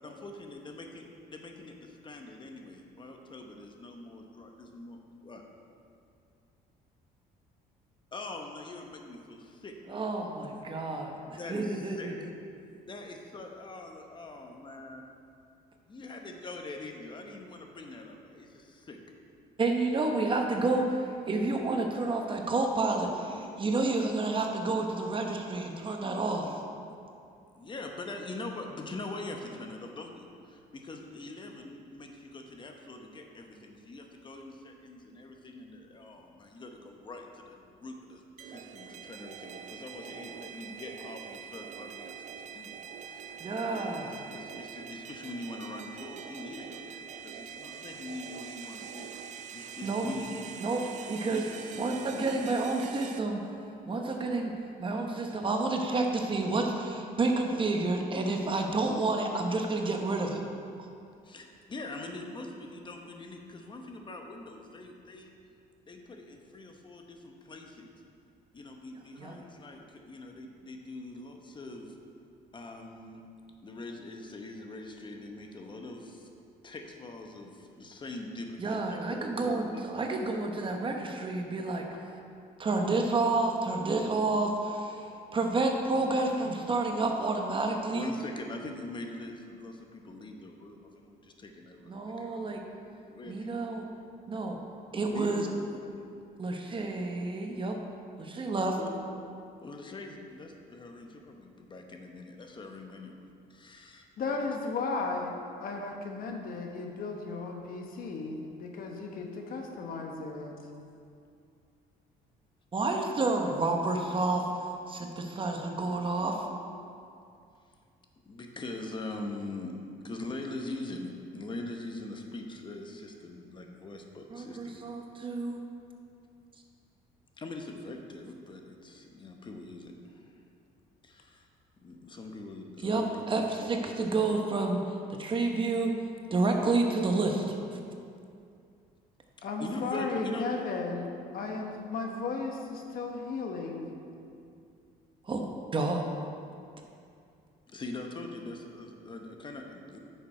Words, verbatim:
Unfortunately, they're making they're making it the standard anyway. By October, there's no more drug. There's no more. What? Oh no, you're making me feel sick. Oh my God. That is sick. That is so. Oh, oh man. You had to go there, didn't you? I didn't want to bring that up. It's just sick. And you know we have to go. If you want to turn off that Copilot, you know you're gonna have to go to the registry and turn that off. Yeah, but uh, you know what? But you know why you have to turn it off, don't you? Because eleven makes you go to the app store to get everything. So you have to go in the settings and everything. And the, oh man, you got to go right to the root of the system to turn everything off. Because otherwise, you ain't letting you get half of the third party access. Yeah. Especially when you want to run yours, you need it because it's not letting you know you want to do. No, no, because once I'm getting my own system, once I'm getting my own system, I want to check to see what. Been configured, and if I don't want it, I'm just going to get rid of it. Yeah, I mean, most people don't really need, because one thing about Windows, they they they put it in three or four different places. You know, behind yeah. like, you know, they, they do lots of, um, the registry, they use the registry, and they make a lot of text files of the same different. Yeah, and I could go, I could go into that registry and be like, turn this off, turn this off. Prevent programs from starting up automatically. One second, I think we made it. Lots of people leave the room. I think we're just taking that. No, like, Wait. you know, no. It was Lachey. Yep, Lachey left. Well, Lachey, that's her ring. She'll probably be back in a minute. That's her ring anyway. That is why I recommended you build your own P C because you get to customize it. Why is there a rubber soft synthesizer going off? Because um, because Layla's using it. Layla's using the speech system, like voice box system. Microsoft too. I mean, it's effective, but it's you know people use it. Some people. Yep, F six to go from the tree view directly to the list. I'm you know, sorry, you know, Kevin. I am, my voice is still healing. Oh, God. See, I told you this. I, I kind of,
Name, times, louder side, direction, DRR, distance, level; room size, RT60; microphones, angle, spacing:
voice 1, 0.0-5.4 8.1-10.0 11.4-12.3 12.8-15.0 15.9-19.0 26.8-27.0 27.5-43.4 43.7-49.1 49.5-50.4 51.3-52.7 61.2-65.3 65.9-68.0 68.5-72.0 72.5-73.2 73.6-76.3 76.6-79.9 87.9-92.6 93.1-93.7 95.1-96.0 98.8-98.9 99.6-104.4 118.2-119.7 120.0-124.8 127.4-130.4 131.0-131.5 131.8-134.1 139.4-140.6 147.7-150.0, left 2 dB, 30° left, 3 dB, 1.0 m, -43 dB
voice 2, 9.9-11.1 11.5-12.1 19.6-26.6 43.4-44.2 49.8-50.1 50.6-50.8 51.1-51.4 51.8-53.4 53.9-54.5 54.8-60.4 60.8-60.9 69.2-69.4 78.6-81.8 82.6-85.1 85.3-88.1 91.9-92.6 93.3-93.9 94.3-94.6 94.9-95.5 96.4-97.8 98.2-98.8 112.7-114.5 114.9-116.5 124.3-125.6 132.8-134.8 135.1-135.9 136.3-137.5 145.3-145.5 145.7-146.1, right 3 dB, 30° right, 3 dB, 1.0 m, -29 dB
sound 1, 38.4-53.2, right 7 dB, 45° right, 0.5 m, -44 dB
voice 3, 104.2-110.5 139.4-143.9, left 3 dB, 60° left, 2 dB, 1.2 m, -35 dB
9.6 x 6.7 x 4.4 m, 2.5 s
cardioid pair, 110°, 17 cm